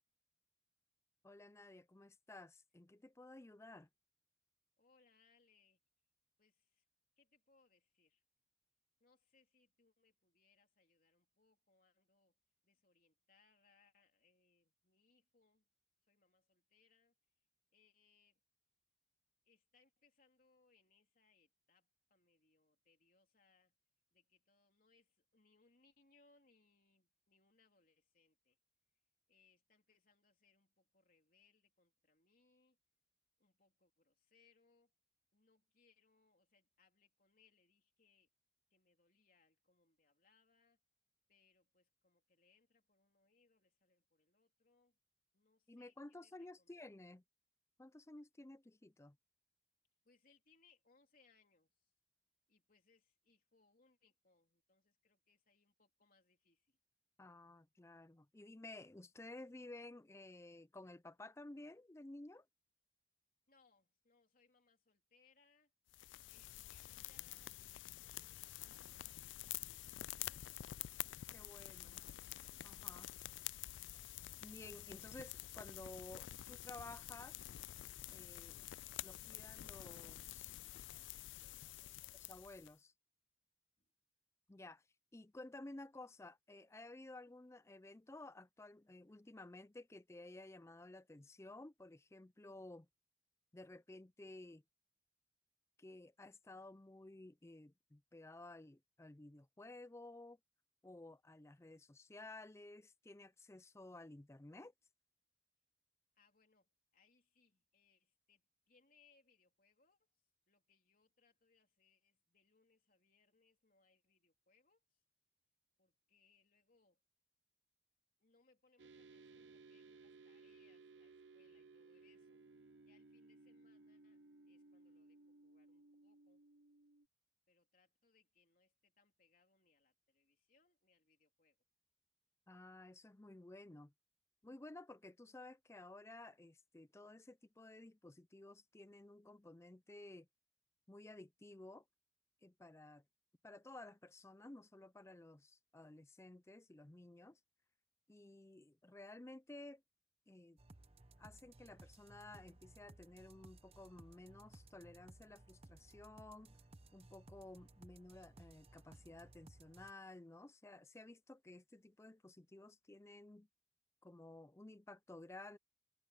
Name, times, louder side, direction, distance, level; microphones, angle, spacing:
voice 1, 1.2-3.9 45.7-47.2 47.8-49.2 57.2-62.5 71.3-72.0 72.6-73.1 74.4-77.4 78.1-78.7 79.0-80.6 82.3-82.9 84.5-84.8 85.1-92.9 93.5-94.6 95.8-100.4 100.8-104.7 132.5-133.9 134.4-140.3 140.9-141.8 142.4-143.0 143.4-147.4 148.1-149.8 150.3-150.6 151.2-156.6 156.9-163.5 164.0-165.6, left 2 dB, 15° left, 0.5 m, -55 dB
voice 2, 4.8-5.8 6.4-6.9 7.2-8.2 9.0-12.4 12.6-15.7 16.0-17.5 17.7-18.4 19.4-23.7 24.1-28.6 29.3-32.8 33.4-34.9 35.3-38.3 38.7-40.8 41.3-45.0 45.3-47.1 50.0-51.9 52.5-56.8 63.5-65.7 66.3-72.3 81.4-82.3 83.8-83.9 106.1-115.0 115.8-117.0 118.2-124.2 124.5-126.5 127.5-131.6, left 4 dB, 50° left, 3.5 m, -75 dB
sound 1, 65.9-82.7, left 14 dB, 80° left, 0.3 m, -49 dB
sound 2, 118.8-127.1, right 3 dB, 75° right, 0.7 m, -62 dB
sound 3, 150.6-159.9, right 2 dB, 35° right, 1.0 m, -61 dB
head